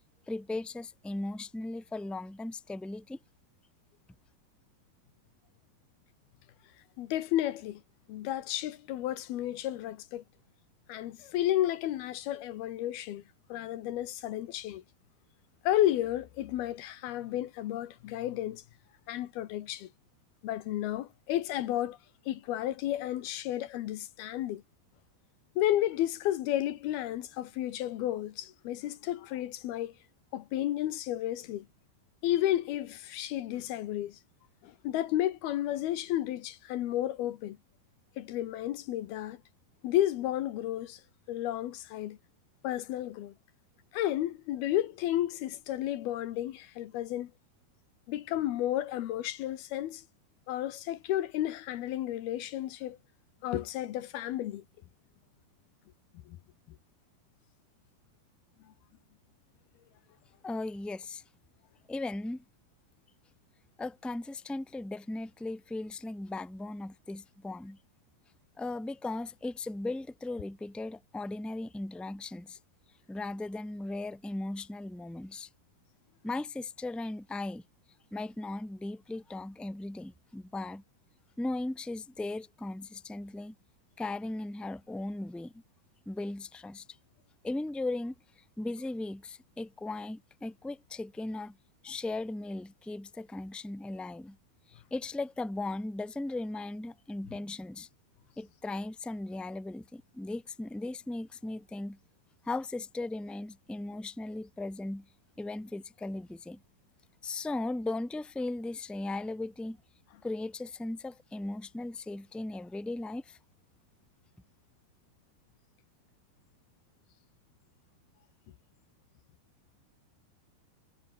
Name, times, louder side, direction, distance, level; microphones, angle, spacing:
voice 1, 0.3-3.2 60.4-61.2 61.9-62.4 63.8-67.8 68.6-72.6 73.1-75.5 76.2-77.6 78.1-80.8 81.4-83.6 84.0-85.6 86.1-86.8 87.4-91.6 91.8-94.4 94.7-97.9 98.4-102.0 102.4-105.1 105.4-106.6 107.2-109.8 110.2-113.4, left 2 dB, ahead, 2.2 m, -37 dB
voice 2, 7.0-7.8 8.1-10.2 10.9-13.2 13.5-14.8 15.6-18.6 19.1-19.9 20.4-22.0 22.3-24.6 25.6-29.9 30.3-31.7 32.2-34.2 34.6-37.6 38.2-39.4 39.8-41.0 41.3-42.2 42.6-43.3 43.9-47.3 48.1-50.0 50.5-53.0 53.4-54.6 56.3-56.4, left 13 dB, 75° left, 3.1 m, -32 dB
omnidirectional pair, 4.5 m